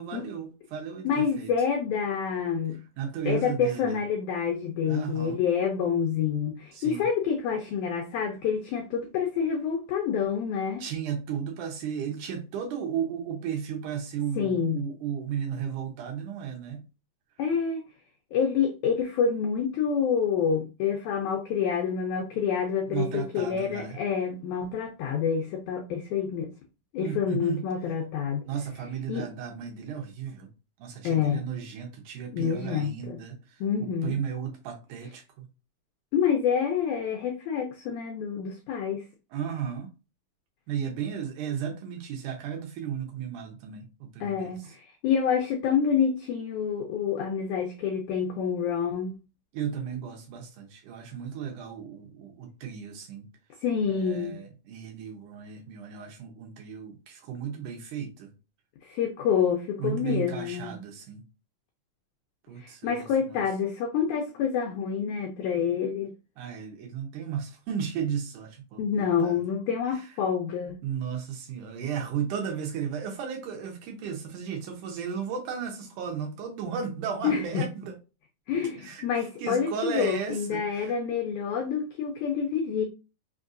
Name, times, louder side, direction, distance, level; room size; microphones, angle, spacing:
voice 1, 0.0-1.5 3.0-3.9 4.9-5.4 6.7-7.1 10.8-16.8 22.9-24.0 27.0-27.6 28.5-30.5 30.8-35.5 39.3-39.9 40.7-44.7 49.5-53.3 53.9-58.3 59.8-61.2 62.5-63.4 66.4-69.4 69.8-70.0 70.8-78.0 78.8-80.9, right 7 dB, 75° right, 2.1 m, -34 dB
voice 2, 1.0-2.8 3.3-10.8 14.4-14.8 17.4-17.8 18.3-26.5 26.9-28.4 29.1-29.3 31.0-31.4 32.3-33.2 33.6-34.2 36.1-39.1 44.2-49.1 53.6-54.4 58.8-60.8 62.6-66.1 68.8-70.8 77.2-77.7 78.5-82.9, left 7 dB, 85° left, 1.7 m, -27 dB
5.4 x 2.5 x 2.5 m
omnidirectional pair, 4.0 m